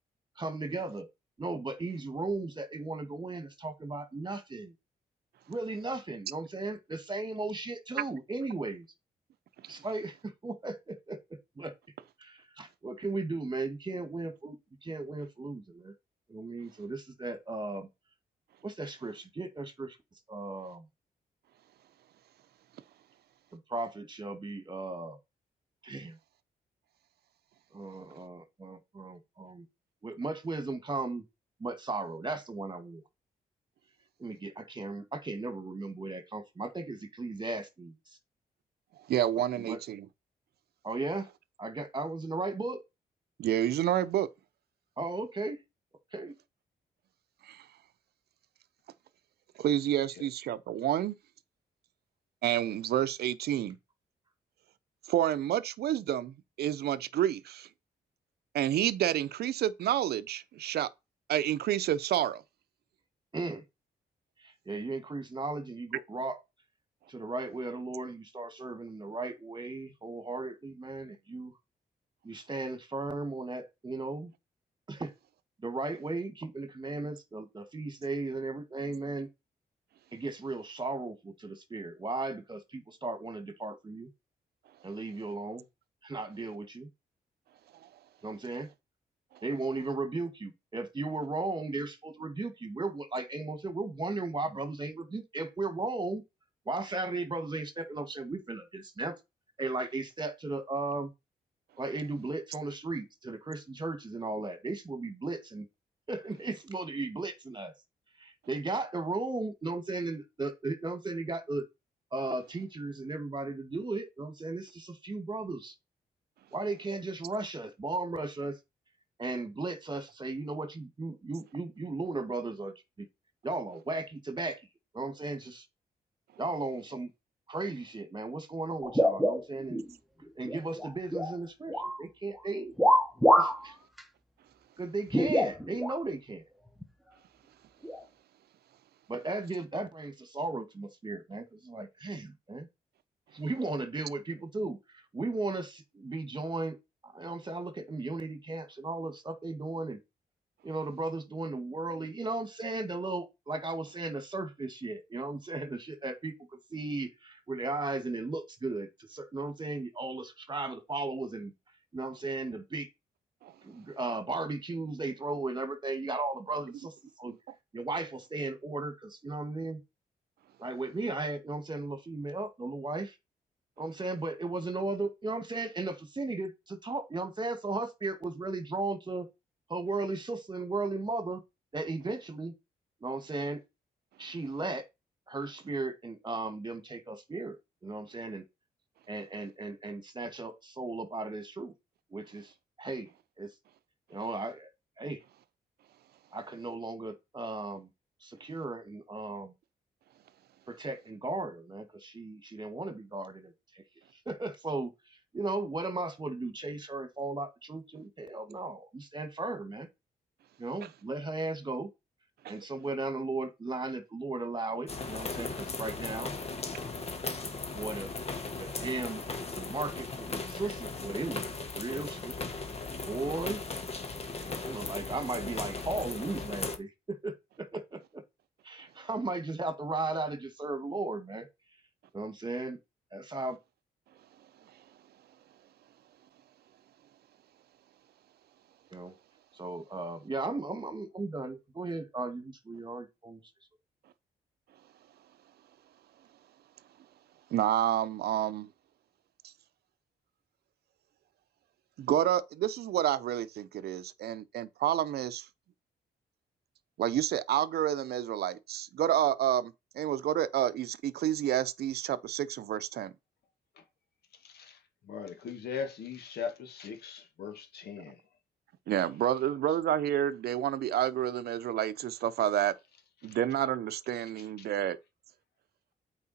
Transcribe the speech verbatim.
come together. No, but these rooms that they want to go in is talking about nothing. Really nothing. You know what I'm saying? The same old shit too. Anyways. It's like what, what can we do, man? You can't win for you can't win for losing, man. You know what I mean? So this is that uh what's that scripture? Get that scripture. Uh, the prophet shall be uh damn. Uh, uh, uh, uh, um, with much wisdom come much sorrow. That's the one I want. Let me get. I can't. I can't never remember where that comes from. I think it's Ecclesiastes. Yeah, one and eighteen. Oh yeah, I got. I was in the right book. Yeah, he's in the right book. Oh okay, okay. Ecclesiastes chapter one and verse eighteen. For in much wisdom is much grief, and he that increaseth knowledge shall uh, increaseth sorrow. Mm. Yeah, you increase knowledge and you go rock to the right way of the Lord, and you start serving him the right way, wholeheartedly, man. And you you stand firm on that, you know, the right way, keeping the commandments, the, the feast days, and everything, man. It gets real sorrowful to the spirit. Why? Because people start wanting to depart from you and leave you alone, not deal with you. You know what I'm saying? They won't even rebuke you. If you were wrong, they're supposed to rebuke you. We're like Amos said, we're wondering why brothers ain't rebuked. If we're wrong, why Saturday brothers ain't stepping up saying we finna dismantle? Hey, like they step to the um, like they do blitz on the streets to the Christian churches and all that. They supposed to be blitzing. They supposed to be blitzing us. They got the room. You know what I'm saying? The, the, you know what I'm saying? They got the uh teachers and everybody to do it. You know what I'm saying? It's just a few brothers. Why they can't just rush us, bomb rush us, and blitz us and say, you know what, you you you you, you lunar brothers are y'all are wacky tobacco. You know what I'm saying? Just y'all on some crazy shit, man. What's going on with y'all? You know what I'm saying? And, and give us the business in the scripture. They can't they because they can't. They know they can't. But that gives that brings the sorrow to my spirit, man. Because it's like, damn, man. We want to deal with people too. We want to be joined. You know what I'm saying? I look at them unity camps and all the stuff they doing, and you know the brothers doing the worldly. You know what I'm saying? The little, like I was saying, the surface shit. You know what I'm saying? The shit that people can see with their eyes and it looks good. To certain, you know what I'm saying? All the subscribers, the followers, and you know what I'm saying? The big uh, barbecues they throw and everything. You got all the brothers and sisters, so your wife will stay in order because you know what I mean. Like with me, I had, you know what I'm saying, a little female, a little wife. You know what I'm saying? But it wasn't no other, you know what I'm saying, in the vicinity to, to talk, you know what I'm saying? So her spirit was really drawn to her worldly sister and worldly mother that eventually, you know what I'm saying, she let her spirit and um them take her spirit, you know what I'm saying, and and and and, and snatch her soul up out of this truth, which is, hey, it's, you know, I, hey, I could no longer um secure and um protect and guard her, man, because she she didn't want to be guarded and protected. So, you know, what am I supposed to do? Chase her and fall out the truth too? Hell no. You stand firm, man. You know, let her ass go. And somewhere down the Lord line that the Lord allow it. You know what I'm saying? Because right now, boy, the, the damn the market for the sisters, boy, it was real shit. Boy, you know, like I might be like Paul in these last days. I might just have to ride out and just serve the Lord, man. You know what I'm saying? That's how. You know. So uh, yeah, I'm I'm I'm I'm done. Go ahead. Uh, you you are on say something. Nah, um, um, go to. This is what I really think it is, and and problem is, like you said, algorithm Israelites. Go to uh, um. Anyways, go to uh Ecclesiastes chapter six and verse ten. All right, Ecclesiastes chapter six, verse ten. Yeah, brothers, brothers out here, they want to be algorithm Israelites and stuff like that. They're not understanding that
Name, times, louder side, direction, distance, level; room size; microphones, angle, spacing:
voice 1, 0.4-1.1 1.4-4.7 5.5-8.9 9.7-11.2 11.6-11.7 12.2-15.9 16.3-17.9 18.6-20.0 20.3-20.8 23.5-25.2 25.8-26.2 27.7-29.7 30.0-31.2 31.6-33.0 34.2-38.2 39.6-39.8 40.8-41.3 41.6-42.8 45.0-45.6 46.1-46.4 63.3-63.6 64.4-66.4 67.1-71.5 72.2-74.3 74.9-75.1 75.6-79.3 80.1-84.1 84.8-85.6 86.0-86.9 88.2-88.7 89.4-96.2 96.7-99.2 99.6-101.1 101.8-105.7 106.1-107.7 108.2-111.7 112.1-115.8 116.5-118.6 119.2-123.1 123.4-124.6 124.9-125.7 126.4-127.1 127.5-129.8 130.4-132.7 133.3-133.8 134.8-136.4 139.1-142.7 143.3-146.8 147.0-150.0 150.6-156.3 156.7-161.5 161.9-162.9 163.6-167.3 167.7-169.8 170.6-173.2 173.8-179.3 179.7-181.4 181.7-182.5 183.0-183.6 184.2-184.9 185.3-187.6 187.8-188.4 189.1-191.7 192.1-193.5 194.1-194.7 195.0-195.2 196.3-197.9 198.2-199.5 200.7-203.8 204.3-209.9 210.6-211.9 212.5-216.3 217.7-218.1 218.6-219.2 219.5-222.4 223.1-223.6 224.6-228.2 228.6-231.5 232.1-232.8 233.1-233.6 238.9-239.2 239.5-243.4, right 2 dB, 30° right, 1.9 m, -36 dB
voice 2, 39.1-40.1 43.4-44.3 47.5-47.6 49.6-51.1 52.4-53.8 55.1-57.7 58.5-60.9 61.3-62.4 163.4-163.5 212.4-212.5 224.4-224.5 247.5-248.7 252.0-255.5 257.0-263.1 268.9-272.7 273.2-275.0, right 11 dB, 85° right, 0.6 m, -29 dB
sound 1, 128.8-129.9 130.3-131.4 131.7-132.0 132.8-133.6 134.0-134.1 135.1-136.0 136.8-136.9 137.8-138.0, equal, ahead, 1.4 m, -25 dB
sound 2, 214.9-226.8, left 3 dB, 40° left, 1.5 m, -37 dB
voice 3, 265.1-268.2, left 6 dB, 85° left, 1.7 m, -39 dB
8.4 x 4.9 x 4.2 m
cardioid pair, 80°, 16 cm